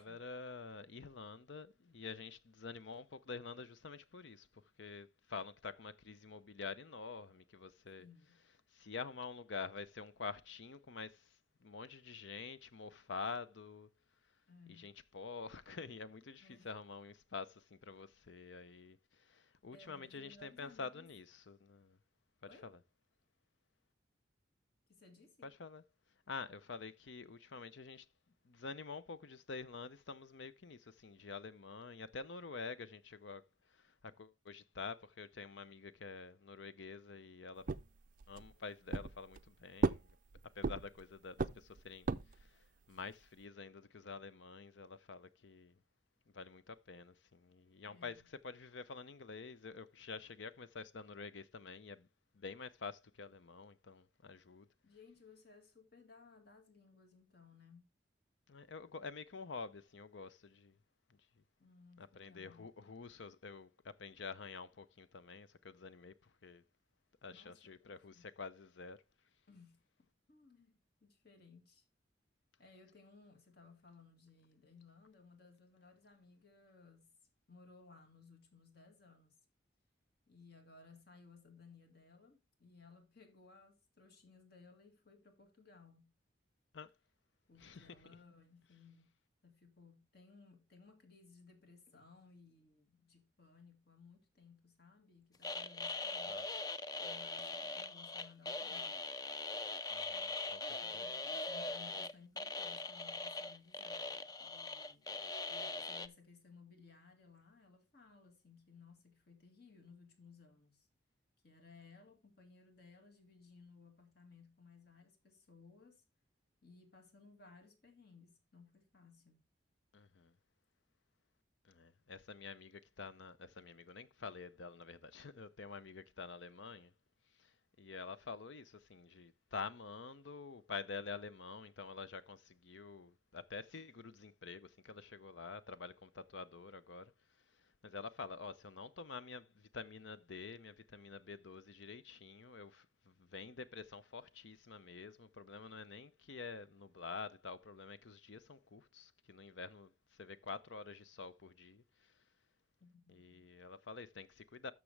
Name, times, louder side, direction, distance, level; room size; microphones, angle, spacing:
voice 1, 0.0-8.1 8.7-13.9 14.7-22.0 22.6-22.7 25.4-25.8 26.3-28.1 28.4-33.4 33.7-37.7 38.3-40.1 40.6-42.1 42.3-45.8 46.3-48.2 48.4-52.1 52.3-54.7 58.5-60.8 61.1-61.2 62.0-66.6 67.2-69.0 86.7-86.9 87.6-88.0 96.3-96.4 99.9-101.1 119.9-120.3 121.6-126.9 127.4-127.5 127.8-137.1 137.8-151.8 153.1-154.7, left 4 dB, 75° left, 0.7 m, -48 dB
voice 2, 8.0-8.4 14.5-14.9 16.4-16.7 19.7-21.1 22.5-22.7 24.9-25.5 47.9-48.3 54.8-57.9 61.6-62.7 67.3-68.3 69.5-71.8 72.6-77.1 77.5-79.4 80.3-86.1 87.5-89.1 89.4-96.4 97.0-99.1 100.8-110.9 111.4-116.0 116.6-119.4 152.8-153.5, left 4 dB, 55° left, 2.0 m, -61 dB
sound 1, 37.7-38.5 38.9-39.5 39.8-41.0 41.4-42.5, right 3 dB, 45° right, 0.4 m, -36 dB
sound 2, 95.4-106.1, left 3 dB, 20° left, 0.4 m, -42 dB
13.5 x 6.2 x 3.3 m
head